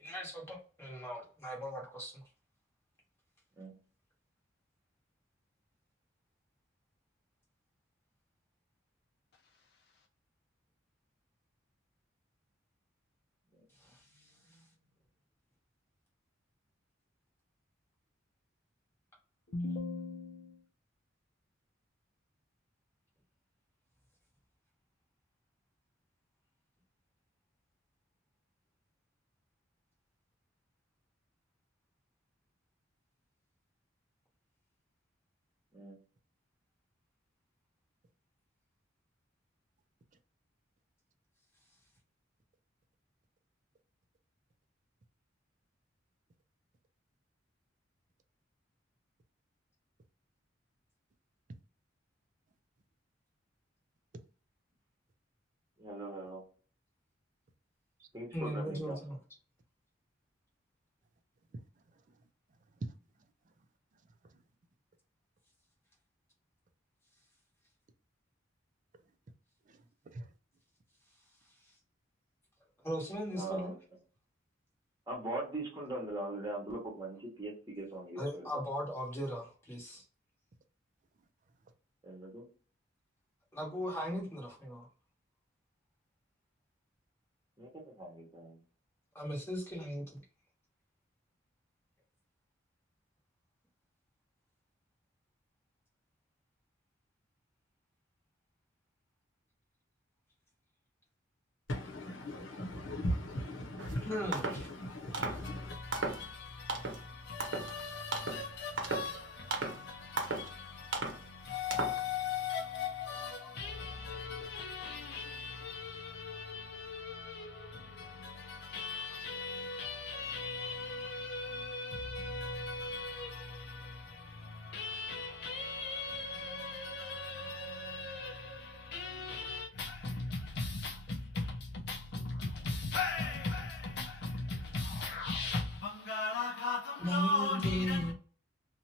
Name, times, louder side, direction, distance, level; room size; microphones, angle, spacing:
voice 1, 0.0-2.2 13.8-14.0 58.3-59.2 72.8-73.8 78.1-80.0 83.5-84.9 89.1-90.0 103.9-104.7 113.2-113.5 137.0-138.1, equal, 15° left, 1.1 m, -38 dB
voice 2, 19.5-20.6 105.2-138.1, left 3 dB, 60° left, 0.5 m, -38 dB
voice 3, 55.8-56.4 58.1-59.0 73.3-73.7 75.1-78.5 82.0-82.4 87.6-88.6, right 2 dB, 20° right, 1.0 m, -41 dB
voice 4, 61.5-63.7 63.9-64.4 69.6-70.4 81.2-81.3, right 2 dB, 40° right, 0.4 m, -49 dB
voice 5, 101.7-105.8, equal, 85° left, 0.7 m, -39 dB
sound 1, 103.8-104.0 104.3-104.7 105.1-105.5 105.9-106.3 106.7-107.0 107.4-107.7 108.1-108.5 108.8-109.1 109.5-109.8 110.2-110.5 110.9-111.2 111.7-112.0, right 3 dB, 70° right, 0.7 m, -35 dB
2.7 x 2.2 x 2.9 m
head